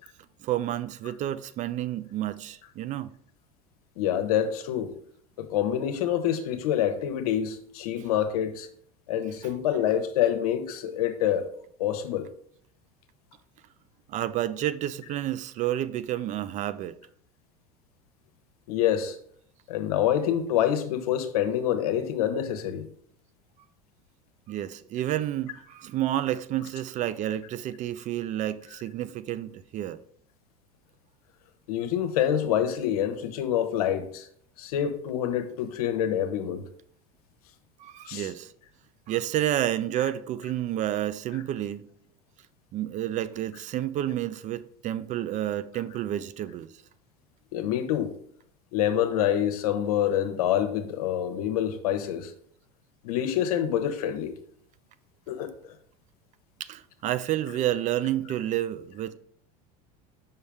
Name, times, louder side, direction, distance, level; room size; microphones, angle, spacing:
voice 1, 0.4-3.1 8.0-8.1 9.4-9.9 14.1-17.0 24.5-30.0 37.8-38.5 39.1-41.9 42.7-46.7 56.6-59.1, right 12 dB, 40° right, 0.4 m, -30 dB
voice 2, 4.0-4.9 5.4-8.7 9.1-11.5 11.8-12.3 18.7-19.2 19.7-22.9 31.7-34.3 34.6-36.7 38.1-38.3 47.5-48.1 48.7-52.3 53.0-54.3 55.3-55.5, left 10 dB, 85° left, 0.8 m, -26 dB
5.6 x 5.4 x 3.4 m
supercardioid pair, 105°, 19 cm